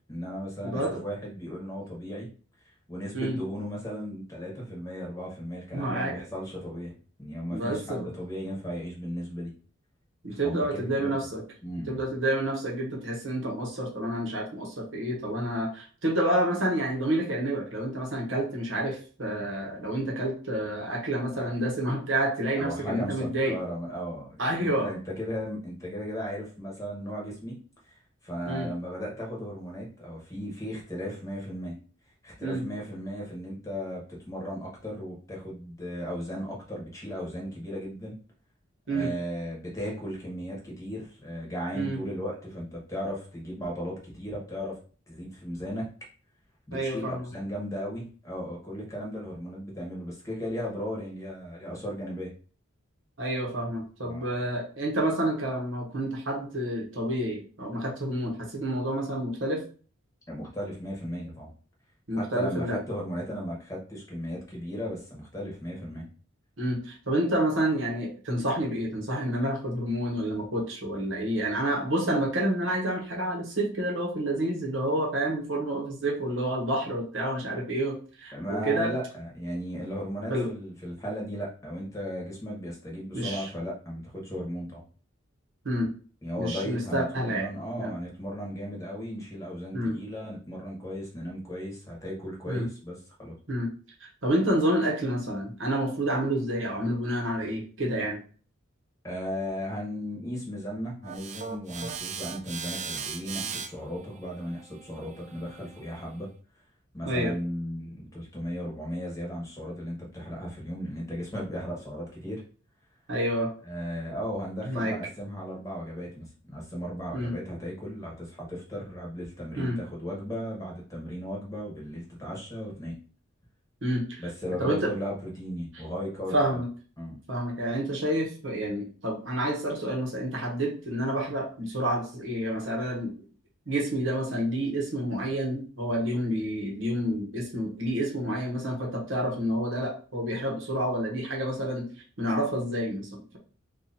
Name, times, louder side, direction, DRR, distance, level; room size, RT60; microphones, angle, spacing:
voice 1, 0.1-2.3 2.9-9.5 10.4-11.2 11.6-12.0 21.3-21.5 22.6-27.6 27.9-28.0 28.2-31.8 32.2-38.2 38.9-44.8 45.1-45.9 46.7-52.3 54.0-54.3 60.3-61.5 62.2-66.1 78.3-84.8 86.2-93.4 99.0-106.3 106.9-112.4 113.6-123.0 124.2-126.6 127.0-127.2, equal, 15° left, -3 dB, 1.1 m, -36 dB
voice 2, 0.6-1.0 3.1-3.4 5.7-6.2 7.5-8.1 10.2-11.4 11.9-23.6 24.4-24.9 28.5-28.7 32.4-32.6 38.9-39.1 41.7-42.0 46.7-47.3 53.2-59.6 62.1-62.8 66.6-78.9 80.3-80.5 83.1-83.5 85.6-85.9 86.4-87.5 87.8-87.9 89.7-90.0 92.5-92.6 93.5-93.7 94.0-98.2 107.0-107.3 113.1-113.5 114.6-114.9 117.1-117.3 119.6-119.8 123.8-124.2 124.6-124.9 126.3-126.7 127.3-133.1 133.7-141.9 142.2-143.4, right 1 dB, 70° right, -1 dB, 1.1 m, -29 dB
sound 1, 101.0-106.2, right 6 dB, 35° right, 0.4 m, -39 dB
2.9 x 2.6 x 3.9 m, 0.40 s
head